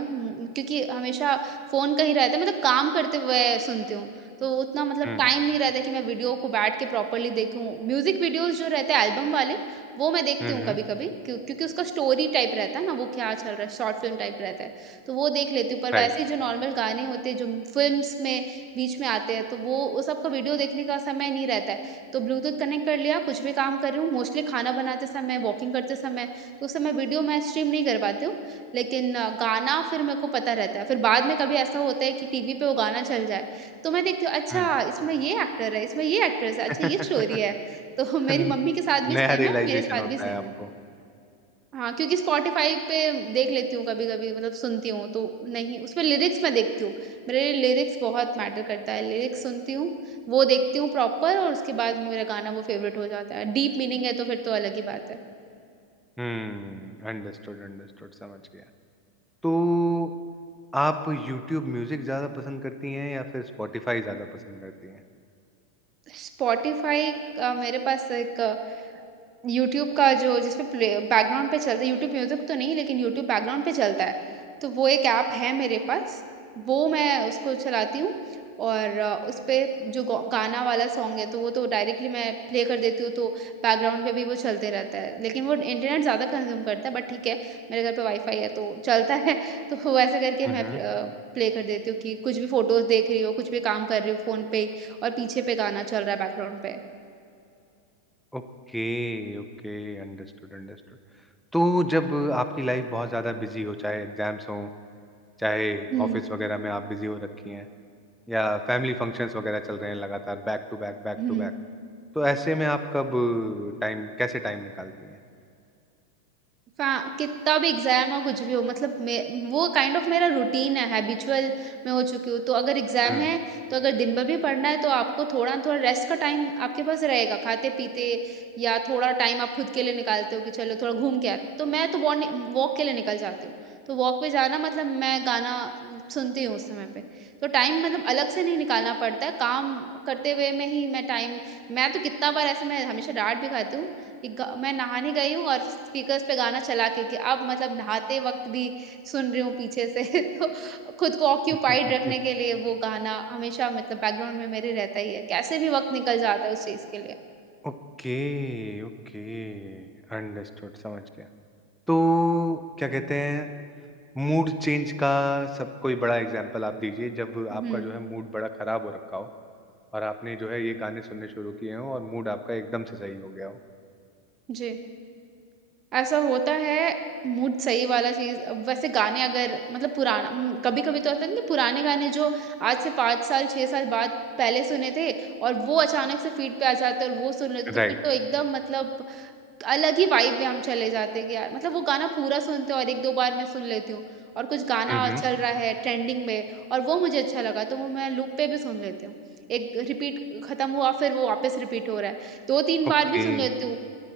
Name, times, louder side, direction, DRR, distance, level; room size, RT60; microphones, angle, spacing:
voice 1, 0.0-4.1 4.4-9.6 10.0-37.5 38.0-40.5 41.7-46.9 47.3-49.9 50.3-55.2 66.1-68.6 68.9-69.0 69.4-74.1 74.6-76.2 76.6-78.1 78.6-96.8 105.9-106.2 111.2-111.5 116.8-123.4 123.7-133.5 133.9-137.0 137.4-143.9 144.2-145.6 145.9-157.1 167.5-167.9 174.5-174.8 175.9-176.9 177.2-184.1 184.4-185.2 185.4-189.3 189.6-194.0 194.4-196.4 196.7-199.1 199.5-203.7, right 7 dB, 30° right, 8 dB, 1.3 m, -26 dB
voice 2, 10.4-10.8 15.9-16.1 34.5-34.7 36.7-36.9 38.3-38.5 39.0-40.7 56.2-58.6 59.4-60.1 60.7-65.0 90.4-90.8 98.3-98.4 98.7-100.3 100.5-100.8 101.5-104.7 105.4-107.7 108.3-111.5 112.1-115.1 123.0-123.3 151.7-151.8 157.6-161.3 161.9-163.5 164.1-169.3 169.9-173.6 187.7-187.9 194.9-195.2 203.1-203.5, equal, ahead, 9 dB, 1.1 m, -29 dB
22.5 x 13.5 x 4.4 m, 2.4 s
figure-of-eight pair, 90°, 0 cm